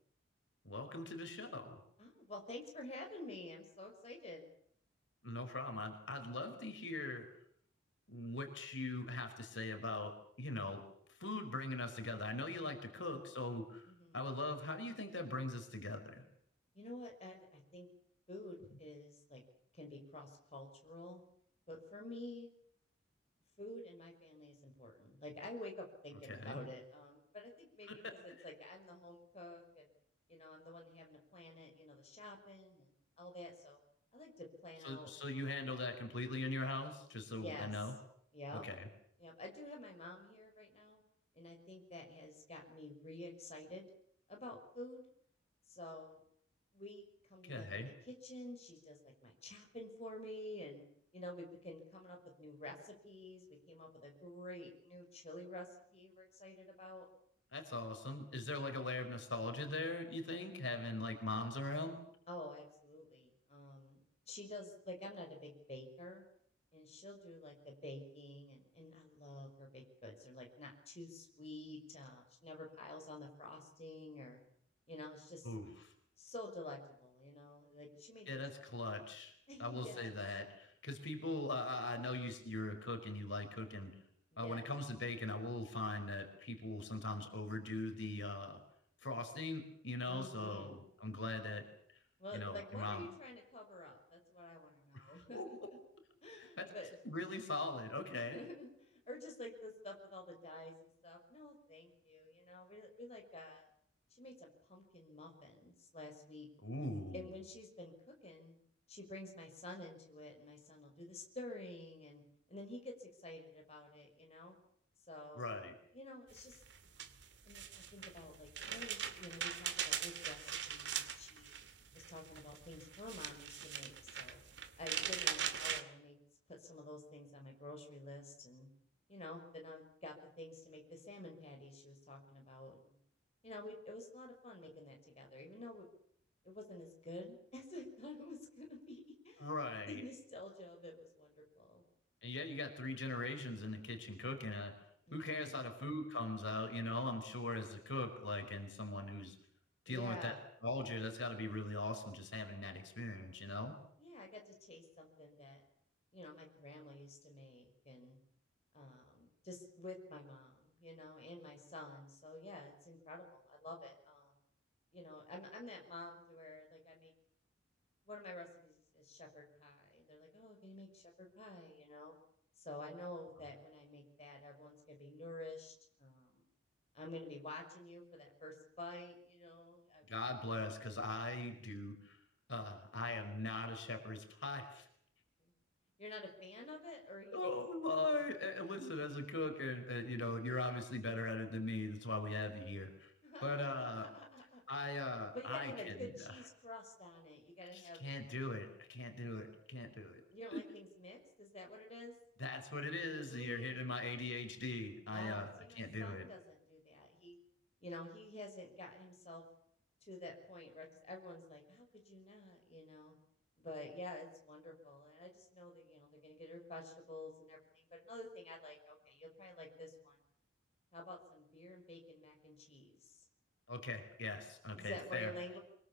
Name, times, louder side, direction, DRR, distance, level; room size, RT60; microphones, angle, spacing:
voice 1, 0.6-1.7 5.2-7.2 8.1-10.8 11.1-16.2 26.3-26.6 27.9-28.1 28.4-28.5 34.8-37.9 38.5-38.9 47.4-47.9 57.5-62.0 75.4-75.9 78.3-79.3 79.6-83.9 84.4-88.6 89.0-91.7 92.3-93.1 94.9-95.5 96.4-96.7 97.0-98.4 106.6-107.3 115.3-115.8 139.4-140.0 142.2-144.7 145.1-149.4 149.9-150.3 150.6-153.8 180.1-182.2 182.5-184.9 187.3-193.1 193.4-194.1 194.7-196.1 197.7-200.2 200.5-200.6 202.4-206.3 223.7-225.3, left 2 dB, 75° left, 5 dB, 4.8 m, -41 dB
voice 2, 2.0-4.5 12.9-13.1 13.8-14.2 16.7-17.9 18.3-19.4 19.7-21.2 21.7-22.5 23.6-29.9 30.3-32.9 33.2-33.8 34.1-35.1 37.3-37.7 38.3-38.7 39.2-41.0 41.4-43.9 44.3-45.0 45.7-46.2 46.7-50.8 51.1-57.1 62.3-66.2 66.7-74.4 74.9-75.5 76.2-78.4 79.5-80.1 84.3-84.7 90.1-90.8 92.2-95.4 96.2-97.0 98.1-103.7 104.2-106.5 107.1-108.6 108.9-112.2 112.5-114.6 115.1-115.5 115.9-116.6 117.5-121.5 121.9-124.4 124.8-126.2 126.5-128.7 129.1-133.0 133.4-135.9 136.4-139.5 139.9-141.8 145.1-145.6 149.9-150.4 154.0-155.6 156.1-158.2 158.7-164.3 164.9-167.1 168.1-172.2 172.6-175.7 176.0-176.4 176.9-180.1 185.4-185.5 186.0-187.5 193.2-194.6 195.3-198.0 200.3-202.2 203.3-203.9 205.1-207.4 207.8-209.4 210.0-213.1 213.6-220.2 220.9-223.1 224.7-225.6, left 1 dB, 35° left, 2 dB, 5.9 m, -51 dB
sound 1, 116.4-125.8, right 8 dB, 65° right, 2.3 m, -41 dB
25.5 x 22.5 x 7.2 m, 0.67 s
head